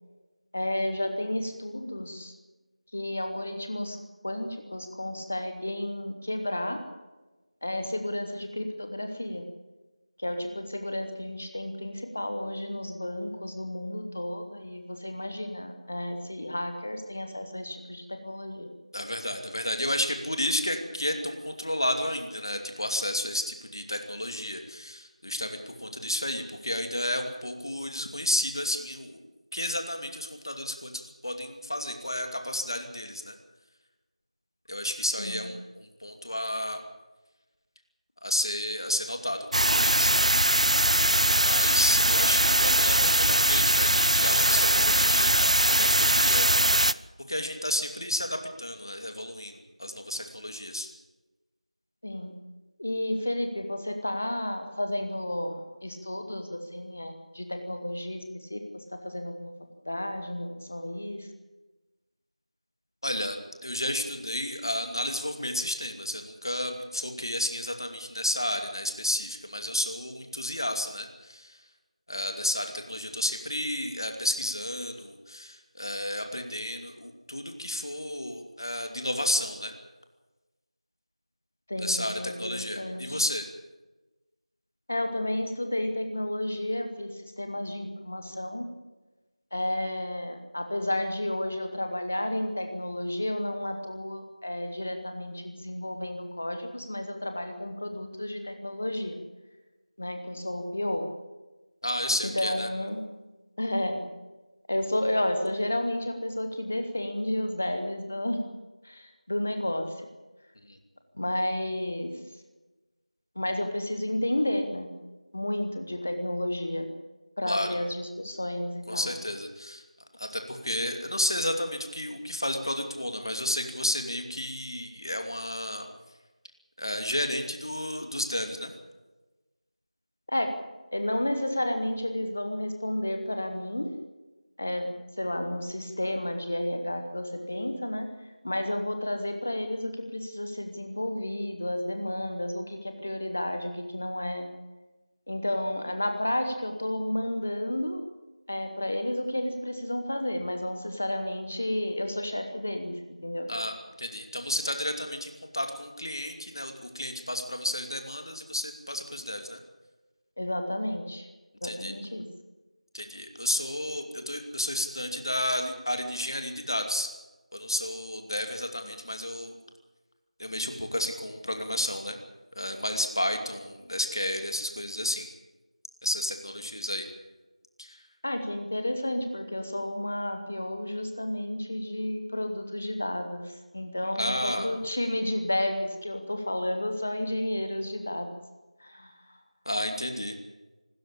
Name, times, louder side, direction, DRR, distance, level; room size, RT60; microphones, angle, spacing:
voice 1, 0.5-2.3 2.9-4.0 4.2-6.8 7.6-9.5 10.2-18.7 35.2-35.5 52.0-52.3 52.8-59.5 59.8-61.3 81.7-83.2 84.9-88.7 89.5-99.2 100.0-101.1 102.2-103.0 103.6-104.0 104.7-108.4 108.8-110.1 111.1-112.2 113.4-114.9 115.3-116.9 117.4-119.1 130.3-130.6 130.9-133.9 134.6-138.1 138.4-144.5 145.3-148.0 148.5-153.5 160.4-161.3 161.6-162.2 178.2-188.3 188.8-189.4, left 1 dB, 10° left, 7 dB, 0.9 m, -32 dB
voice 2, 18.9-29.2 29.5-33.3 34.7-36.8 38.2-40.1 41.4-46.9 47.3-50.9 63.0-71.6 72.1-79.7 81.8-83.4 101.8-102.7 110.6-110.8 117.4-117.7 118.9-119.8 120.1-125.9 126.8-128.7 153.5-159.6 161.6-161.9 162.9-167.1 167.5-169.5 170.4-172.2 172.6-175.3 176.0-177.1 177.8-178.0 184.1-184.7 189.7-190.3, left 1 dB, 35° left, 5 dB, 2.6 m, -31 dB
sound 1, 39.5-46.9, right 1 dB, 70° right, 0.8 m, -21 dB
25.5 x 13.0 x 8.4 m, 1.1 s
figure-of-eight pair, 180°, 4 cm